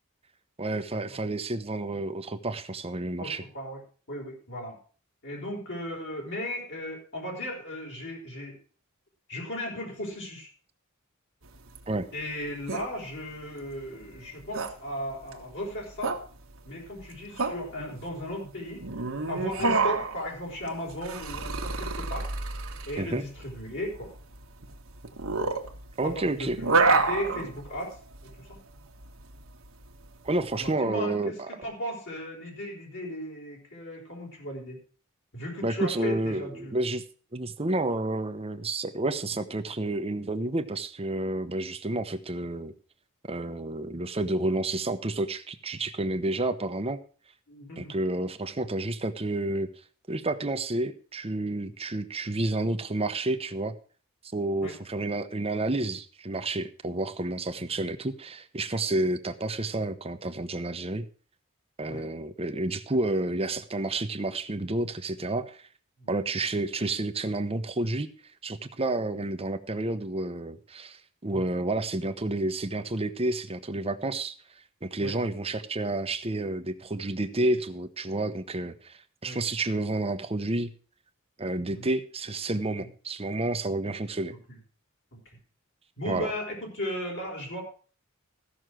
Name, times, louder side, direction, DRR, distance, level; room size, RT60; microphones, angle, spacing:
voice 1, 0.6-3.4 11.9-12.1 23.0-23.2 26.0-26.6 30.2-31.3 35.6-37.0 37.3-42.7 43.3-47.0 47.8-49.7 50.1-53.8 54.3-61.1 61.8-65.6 66.1-68.1 68.4-71.0 71.2-74.4 74.8-80.7 81.4-84.3 86.1-86.3, right 2 dB, 25° right, 9 dB, 0.9 m, -30 dB
voice 2, 3.2-3.8 4.1-4.8 5.2-8.6 9.3-10.5 12.1-16.2 16.6-18.9 19.3-22.3 22.8-24.1 26.0-28.0 28.4-28.6 30.5-34.8 35.3-36.8 47.5-47.9 54.6-54.7 61.9-62.0 66.0-66.2 71.3-71.5 75.0-75.1 79.2-79.4 81.7-81.9 82.8-82.9 84.3-84.6 85.1-85.2 86.0-87.6, equal, 60° left, -2 dB, 4.7 m, -36 dB
sound 1, 11.4-30.7, right 3 dB, 65° right, 1.5 m, -30 dB
14.5 x 6.4 x 6.2 m, 0.40 s
head